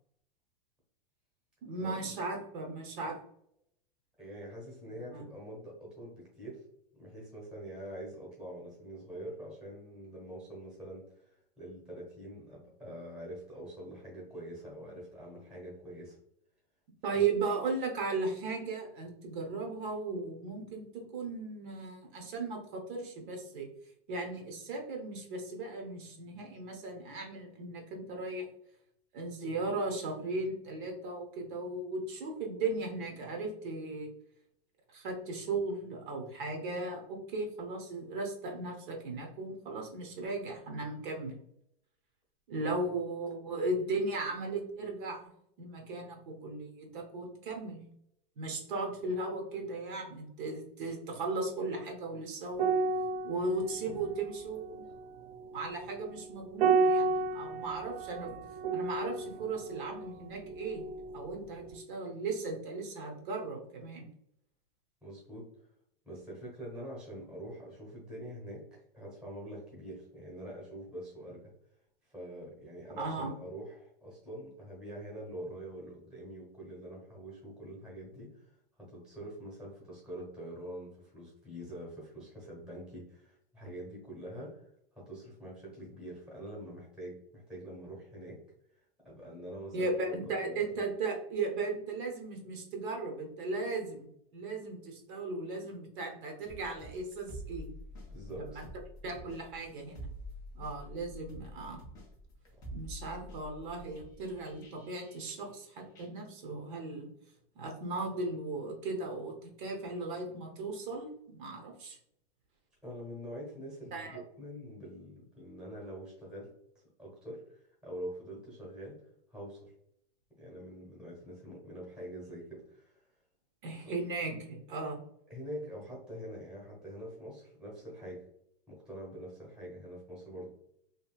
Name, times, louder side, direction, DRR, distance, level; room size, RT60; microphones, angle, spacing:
voice 1, 1.6-3.2 4.9-5.2 17.0-23.7 24.1-28.5 29.1-34.1 34.9-41.4 42.5-45.3 45.6-47.8 48.4-52.7 53.2-54.9 55.5-58.3 58.7-60.9 61.1-64.0 73.0-73.4 89.7-94.1 94.3-97.7 98.3-98.7 99.0-100.1 100.5-101.8 102.7-107.1 107.5-112.0 113.9-114.2 123.6-125.0, right 3 dB, 60° right, 1 dB, 0.8 m, -37 dB
voice 2, 4.2-6.6 7.0-16.2 42.8-42.9 65.0-65.5 66.0-71.5 72.1-84.6 84.9-88.4 89.0-90.1 90.4-90.6 98.1-98.6 112.8-116.5 117.0-119.0 119.3-119.7 120.4-122.9 123.8-123.9 125.3-128.3 128.7-130.5, right 1 dB, 5° right, -5 dB, 0.9 m, -45 dB
sound 1, 52.5-61.3 61.6-61.8, right 4 dB, 90° right, 0.5 m, -33 dB
sound 2, 96.5-105.7 105.9-106.1, equal, 15° left, 0.3 m, -48 dB
2.8 x 2.7 x 2.2 m, 0.73 s
supercardioid pair, 160°, 29 cm